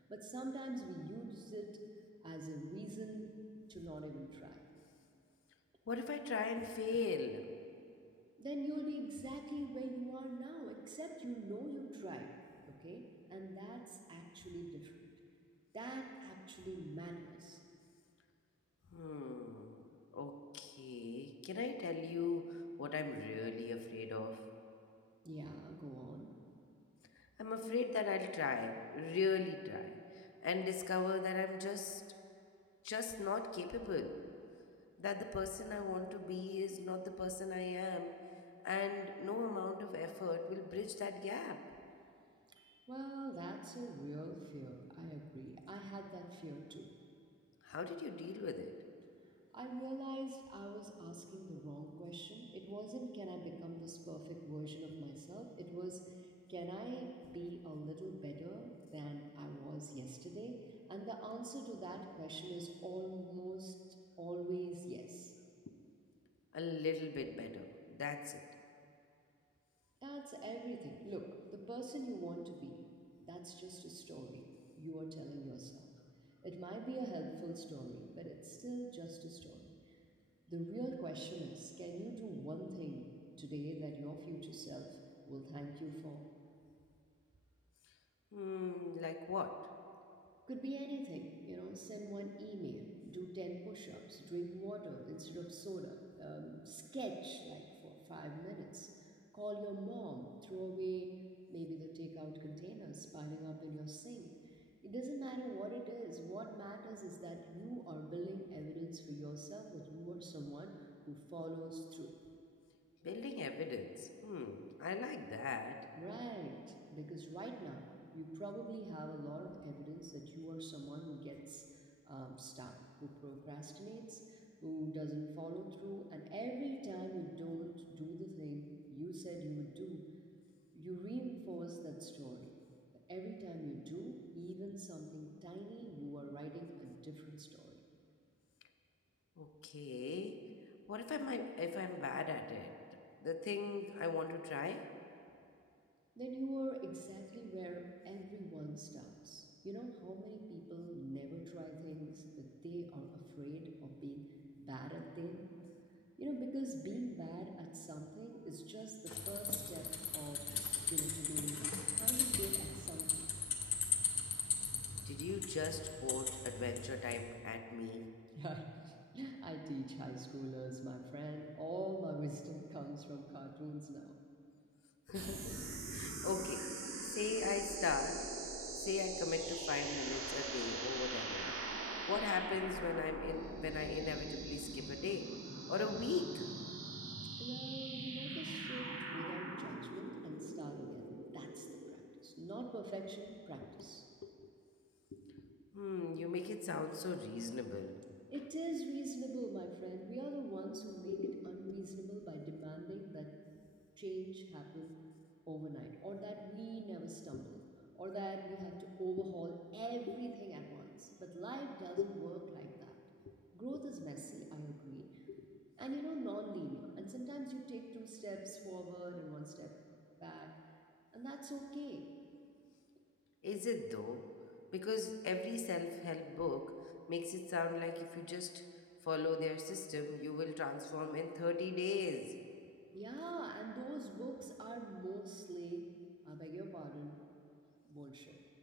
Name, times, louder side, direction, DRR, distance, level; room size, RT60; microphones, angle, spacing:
voice 1, 0.0-1.7 2.2-3.3 3.7-4.6 8.4-12.3 12.8-13.0 13.3-15.1 15.7-17.6 25.2-26.3 42.6-46.9 49.5-60.6 60.9-63.7 64.2-65.3 70.0-71.3 71.5-72.8 73.2-74.5 74.8-75.9 76.4-79.7 80.5-83.1 83.4-85.0 85.3-86.2 90.5-101.1 101.5-112.1 116.0-117.9 118.1-122.7 123.0-130.0 130.7-132.5 133.1-137.8 146.2-154.2 154.6-155.5 156.2-159.9 160.1-160.5 160.9-161.6 161.9-163.3 168.4-174.1 187.4-194.0 198.3-203.3 204.0-204.9 205.5-207.6 208.0-212.9 213.5-215.2 215.8-219.7 220.1-220.5 221.1-222.0 232.9-235.9 236.2-237.2 237.9-238.4, right 1 dB, 25° right, 4 dB, 0.5 m, -46 dB
voice 2, 5.9-7.5 18.9-19.8 20.1-24.5 27.4-32.0 32.8-34.2 35.0-38.1 38.6-41.6 47.6-48.8 66.5-68.4 88.3-89.7 113.0-115.9 139.4-140.4 140.9-144.9 165.1-168.1 175.1-175.6 175.9-176.7 177.1-178.3 178.8-181.5 182.1-185.3 185.7-186.5 194.2-194.5 195.1-198.0 200.6-200.8 201.1-201.8 207.3-207.4 210.1-210.2 212.0-212.1 215.3-215.6 223.4-224.3 224.7-226.7 227.1-228.6 229.1-232.3, left 5 dB, 65° left, 9 dB, 0.4 m, -40 dB
sound 1, 159.1-167.2, left 7 dB, 80° left, 0.7 m, -38 dB
sound 2, 175.1-192.0, right 3 dB, 80° right, 0.8 m, -44 dB
7.8 x 7.5 x 3.5 m, 2.6 s
head